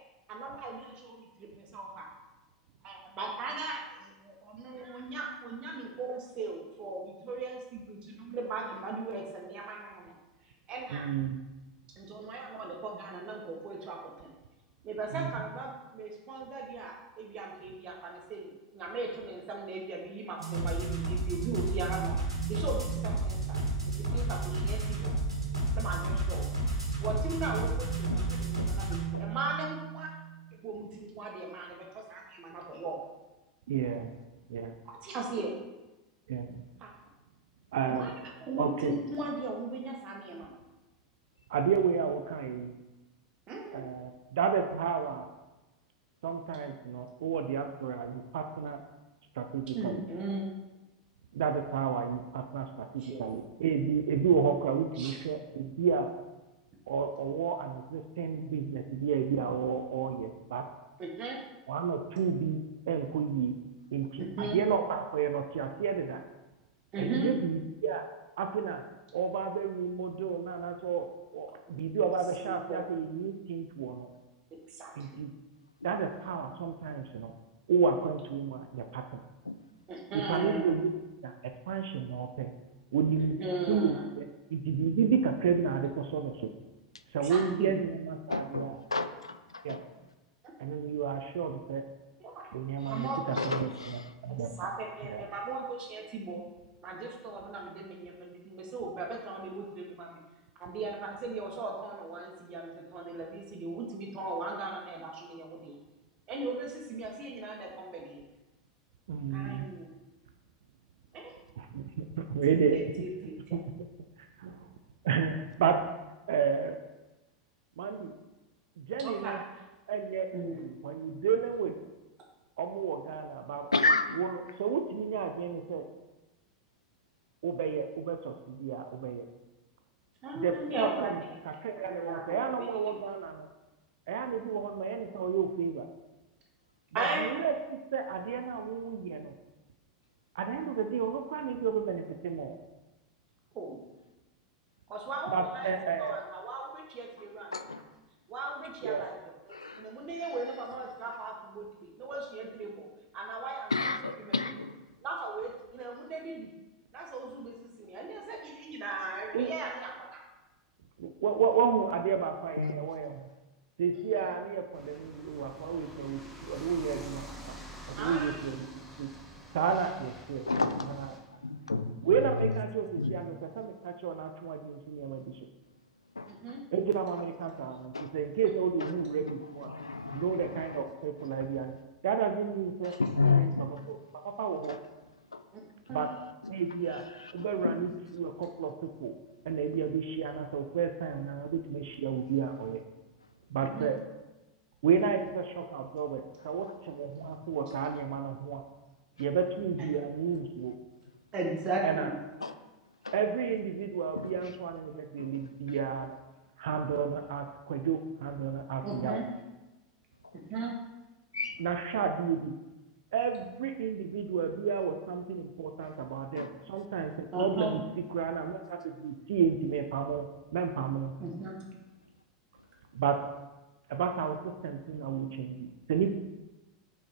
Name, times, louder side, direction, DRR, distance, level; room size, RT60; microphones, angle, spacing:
voice 1, 0.3-2.0 2.8-10.1 10.7-11.1 12.0-14.3 14.8-22.1 22.5-23.6 23.8-25.1 25.7-26.5 27.0-30.1 30.6-33.0 35.0-35.6 36.8-36.9 37.9-38.1 38.4-40.6 43.5-43.9 49.7-50.5 53.0-53.3 55.0-55.1 61.0-61.4 64.2-64.6 66.9-67.3 72.4-72.8 74.7-75.1 79.9-80.8 83.4-84.1 87.2-87.7 92.2-92.4 92.9-93.6 94.3-96.4 96.8-100.2 100.6-105.7 106.3-108.2 109.3-109.9 111.1-111.3 112.7-113.6 119.0-119.4 120.3-120.6 130.2-131.1 131.8-132.4 136.9-137.5 143.5-143.8 144.9-147.6 148.3-152.9 153.1-154.4 155.0-156.5 156.9-160.2 168.0-168.7 176.3-176.6 185.5-185.6 185.9-186.1 193.6-193.9 199.8-200.0 201.3-202.2 208.8-209.3 210.3-210.7 217.3-217.8 221.2-221.6, right 3 dB, 35° right, 0 dB, 1.6 m, -38 dB
voice 2, 10.9-11.4 15.1-15.4 33.7-34.2 34.5-34.7 36.3-36.6 37.7-38.1 38.6-39.0 41.5-42.7 43.7-45.3 46.2-48.8 49.3-50.0 51.3-56.1 56.9-60.6 61.7-62.6 62.9-63.5 63.9-66.2 67.0-68.1 68.4-68.8 69.1-71.1 71.3-74.1 75.0-75.3 75.8-77.3 77.7-79.2 80.1-80.9 81.2-82.5 82.9-83.3 83.7-86.3 87.1-88.8 89.6-89.8 90.6-91.8 92.5-94.5 95.0-95.3 109.1-109.7 111.6-112.8 113.5-113.6 114.4-114.7 115.0-115.8 116.3-116.8 117.8-118.1 118.8-119.4 119.9-121.7 122.6-123.7 124.1-125.9 127.4-129.3 130.4-133.5 134.1-135.9 136.9-139.3 140.3-142.6 145.3-146.2 148.8-149.1 159.3-159.5 161.0-163.3 163.8-167.5 167.9-169.1 169.5-170.5 171.0-171.1 172.0-175.5 176.7-179.7 180.1-181.8 182.0-184.0 184.2-184.8 185.9-186.1 186.5-187.0 187.3-189.1 189.5-192.8 193.5-194.0 194.8-198.6 199.2-200.7 201.8-202.1 203.1-206.2 206.6-209.2 211.6-212.5 213.1-217.8 218.1-221.1 222.9-223.2 223.9-226.1, right 7 dB, 65° right, 7 dB, 0.4 m, -31 dB
sound 1, 20.4-30.3, right 2 dB, 90° right, 1.5 m, -32 dB
voice 3, 88.3-89.8 93.4-94.0 123.7-124.2 147.5-147.8 149.5-149.9 153.7-154.8 162.6-162.7 170.5-171.1 171.4-172.1 172.4-172.5 173.0-173.1 176.2-176.3 177.9-178.1 179.3-179.4 179.6-180.8 183.0-183.7 184.7-184.8 185.3-185.4 186.4-186.5 187.4-187.7 196.7-196.8 202.4-202.5 203.0-203.1 204.2-204.3 205.2-205.3 205.7-205.8 211.3-211.6 216.4-216.5, left 3 dB, 85° left, 11 dB, 0.3 m, -31 dB
sound 2, 164.7-171.2, equal, ahead, 1.5 m, -48 dB
6.1 x 4.6 x 4.4 m, 1.1 s
figure-of-eight pair, 85°, 3 cm